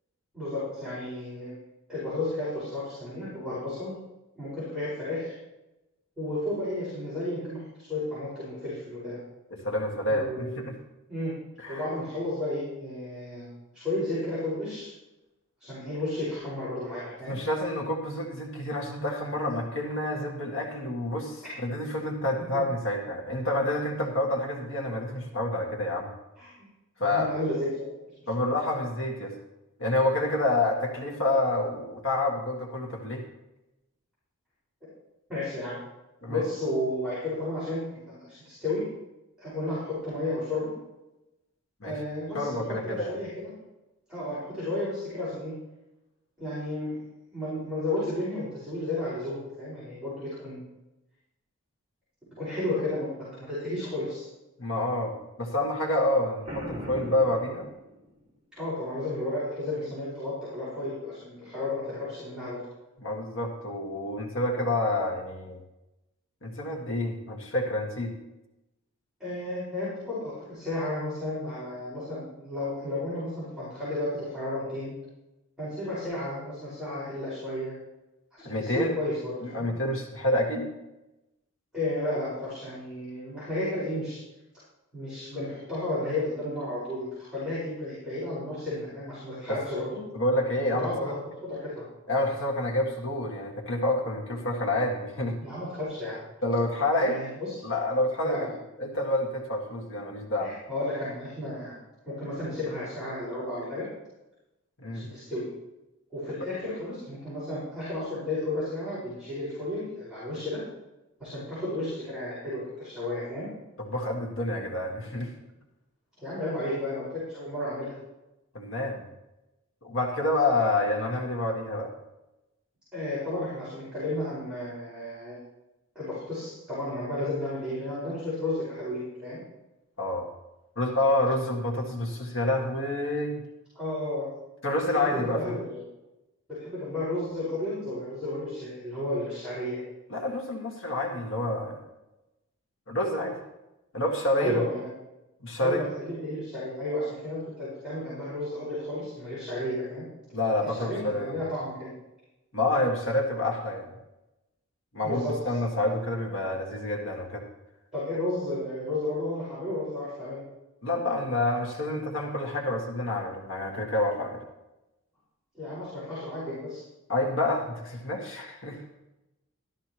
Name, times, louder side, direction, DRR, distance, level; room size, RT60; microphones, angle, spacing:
voice 1, 0.3-1.6 1.9-3.9 4.4-5.3 6.2-9.2 10.1-10.6 11.1-11.3 11.6-13.5 13.7-14.9 15.6-17.3 22.5-22.6 26.4-26.7 27.0-28.3 35.3-35.8 36.3-38.8 39.4-40.7 41.8-42.5 42.8-43.5 44.1-45.5 46.4-47.0 47.3-50.6 52.4-54.3 58.6-62.6 69.2-75.0 75.6-77.7 78.3-79.6 81.7-84.2 84.9-90.0 90.8-91.8 95.4-96.2 97.0-97.5 98.2-98.5 100.4-101.7 102.0-103.8 104.9-105.5 106.1-110.6 111.2-113.5 116.2-118.0 122.9-125.4 126.0-129.4 133.8-134.3 135.0-135.8 136.5-139.8 144.4-144.9 145.6-150.1 150.6-151.9 155.0-155.4 157.9-160.4 165.5-166.8, left 1 dB, 5° right, -12 dB, 5.3 m, -33 dB
voice 2, 9.5-10.7 11.6-11.9 17.3-26.1 27.0-27.3 28.3-29.3 29.8-33.2 36.2-36.4 41.8-42.0 42.3-43.2 54.6-57.7 63.0-65.6 66.4-68.1 78.4-79.0 79.4-80.7 89.5-89.6 90.1-91.1 92.1-95.4 96.4-97.2 97.6-98.5 98.8-100.5 104.8-105.1 113.8-115.3 118.5-119.1 119.8-121.9 130.0-130.3 130.8-133.4 134.6-135.6 140.1-141.8 142.9-143.4 143.9-144.6 145.4-145.8 150.3-151.4 152.5-153.9 154.9-157.4 160.8-164.4 167.1-168.8, left 1 dB, 60° left, 0 dB, 1.8 m, -28 dB
Boom, 56.4-58.3, equal, 30° right, 2.0 m, -39 dB
13.5 x 13.0 x 3.1 m, 0.96 s
head